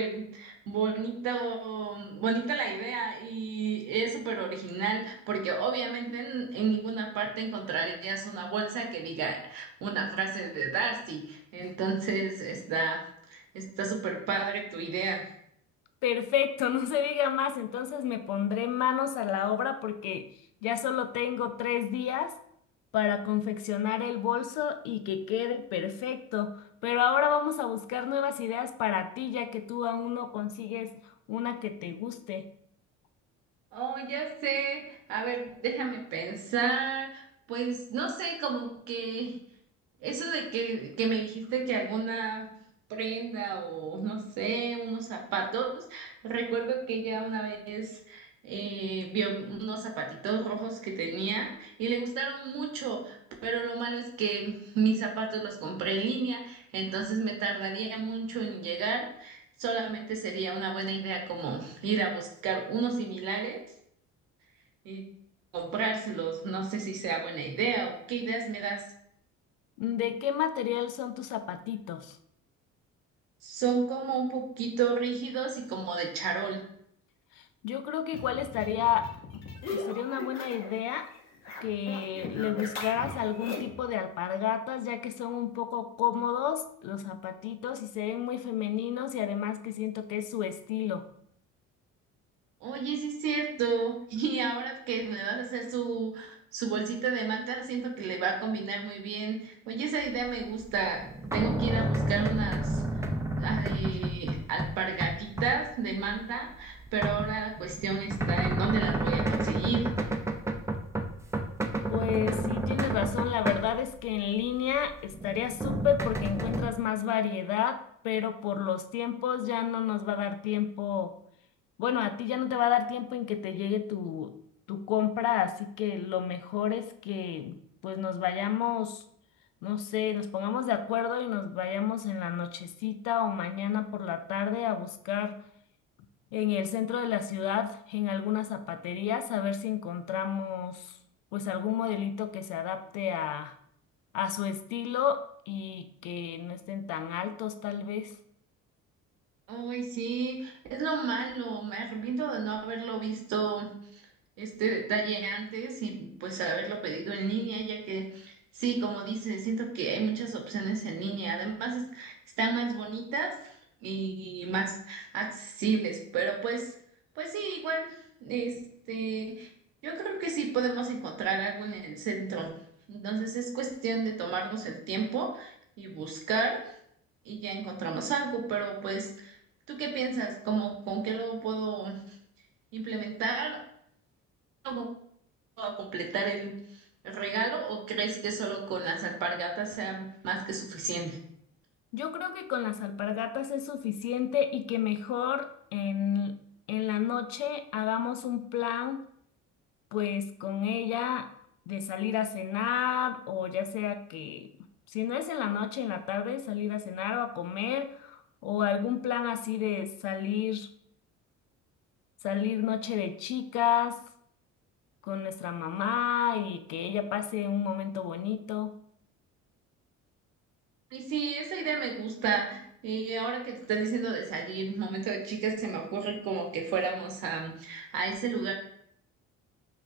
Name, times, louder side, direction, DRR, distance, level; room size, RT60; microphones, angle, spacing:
voice 1, 0.0-13.0 13.3-15.2 33.7-39.4 40.0-42.5 42.9-63.6 64.8-65.0 65.5-68.8 73.4-76.6 92.6-103.0 103.4-109.9 149.5-154.0 154.4-163.5 163.8-166.7 167.2-168.6 168.9-169.5 169.8-172.5 172.9-176.7 177.2-179.4 179.7-182.2 182.7-183.6 184.6-184.9 185.6-191.2 220.9-228.5, right 5 dB, 80° right, 3 dB, 1.0 m, -32 dB
voice 2, 16.0-20.3 20.6-22.3 22.9-30.9 31.3-32.5 69.8-72.1 77.4-79.1 79.7-81.1 81.6-91.0 111.9-121.1 121.8-124.3 124.7-127.6 127.8-129.0 129.6-135.4 136.3-140.9 141.3-143.5 144.1-145.2 145.5-148.1 191.9-196.4 196.7-199.0 199.9-201.3 201.7-204.5 204.9-210.7 212.2-214.0 215.0-218.7, left 10 dB, 80° left, 10 dB, 0.5 m, -30 dB
sound 1, 78.1-80.8 81.0-83.8, left 4 dB, 55° left, 1.0 m, -39 dB
sound 2, 100.6-104.7 105.0-105.5 106.0-114.0 114.6-116.7, right 1 dB, 10° right, 0.4 m, -30 dB
5.7 x 2.4 x 2.6 m, 0.68 s
supercardioid pair, 75°, 33 cm